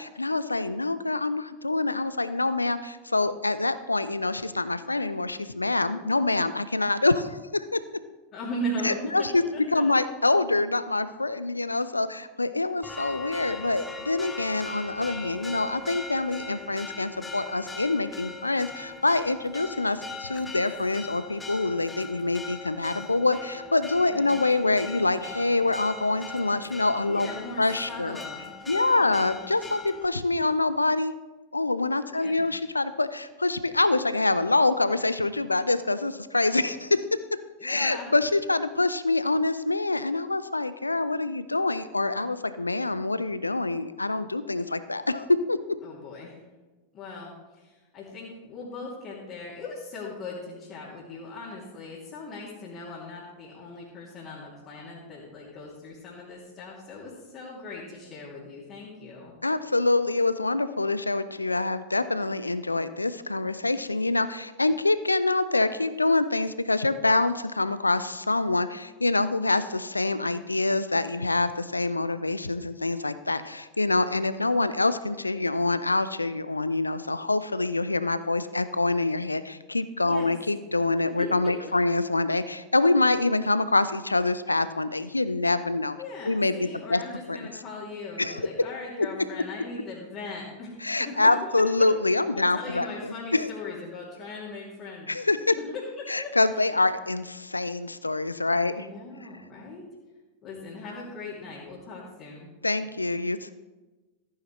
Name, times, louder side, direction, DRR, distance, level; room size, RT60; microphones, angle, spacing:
voice 1, 0.0-7.8 8.8-9.4 9.7-27.3 27.6-28.2 28.7-31.1 31.5-37.0 37.6-45.6 59.4-86.0 86.3-87.0 87.3-87.4 88.2-88.4 90.8-93.5 95.1-95.6 96.1-98.9 102.6-103.5, left 2 dB, 80° left, 14 dB, 0.4 m, -25 dB
voice 2, 8.3-9.9 24.1-24.3 27.1-29.4 32.1-32.5 37.6-38.1 45.8-46.4 46.9-59.3 80.0-80.4 81.1-81.8 86.0-91.3 91.8-91.9 92.3-95.1 95.6-96.4 98.4-99.9 100.4-102.5, left 2 dB, 35° left, -6 dB, 2.3 m, -39 dB
Church bell, 12.8-30.1, left 3 dB, 10° left, 0.7 m, -40 dB
14.0 x 9.5 x 3.2 m, 1.2 s
figure-of-eight pair, 90°, 0 cm